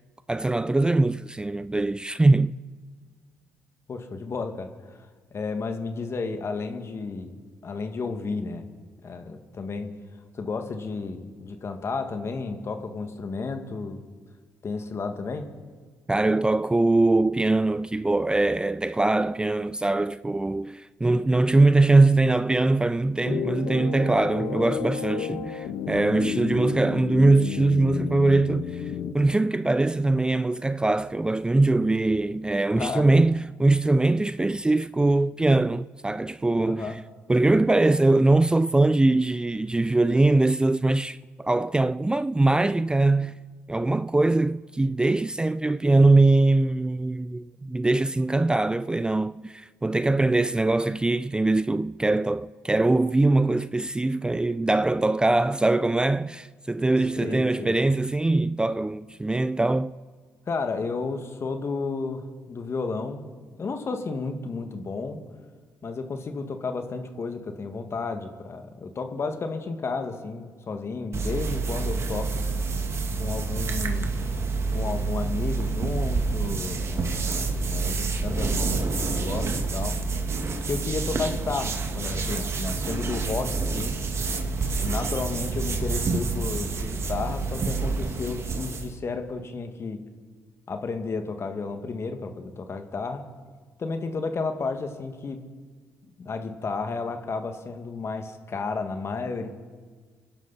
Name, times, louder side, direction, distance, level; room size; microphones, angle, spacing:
voice 1, 0.3-2.5 16.1-37.0 37.3-43.4 43.7-59.9, right 2 dB, 15° right, 0.4 m, -22 dB
voice 2, 3.9-7.4 7.6-8.7 9.0-9.9 10.3-14.0 14.6-15.5 32.8-33.1 36.7-37.0 57.2-57.8 60.5-63.3 63.6-65.2 65.8-72.4 73.2-74.1 74.7-80.0 80.7-84.0 84.8-90.0 90.7-93.3 93.8-95.5 96.2-99.5, left 4 dB, 45° left, 2.0 m, -32 dB
sound 1, 23.2-29.1, left 8 dB, 65° left, 1.2 m, -32 dB
sound 2, 71.1-88.9, right 4 dB, 45° right, 2.1 m, -28 dB
29.5 x 11.5 x 4.3 m
hypercardioid pair, 50°, 6 cm